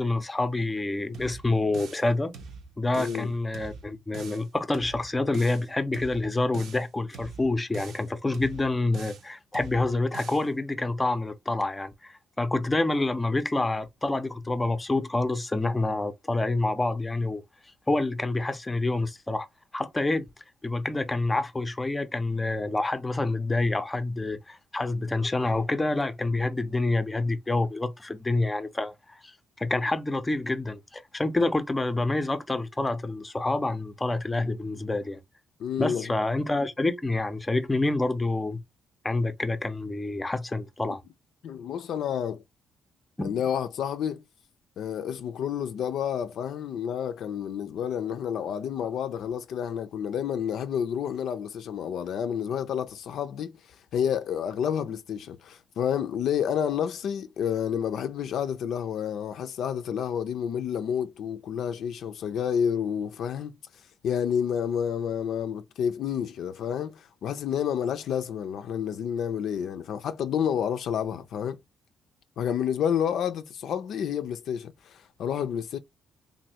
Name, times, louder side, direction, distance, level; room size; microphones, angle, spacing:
voice 1, 0.0-2.3 2.8-17.4 17.9-19.5 19.7-20.3 20.6-29.3 29.6-35.2 35.8-38.6 39.0-41.0 43.2-43.3, left 2 dB, 15° left, 0.5 m, -27 dB
sound 1, 1.1-2.1 2.3-3.3 3.5-4.5 4.7-5.7 5.9-6.9 7.1-8.1 8.3-9.3 9.5-10.5, right 5 dB, 80° right, 0.8 m, -44 dB
voice 2, 3.0-3.3 35.6-36.1 41.4-42.4 43.2-44.2 44.8-53.6 53.9-63.6 64.0-71.6 72.4-75.8, left 8 dB, 70° left, 0.4 m, -29 dB
3.1 x 2.5 x 2.7 m
cardioid pair, 90°, 0 cm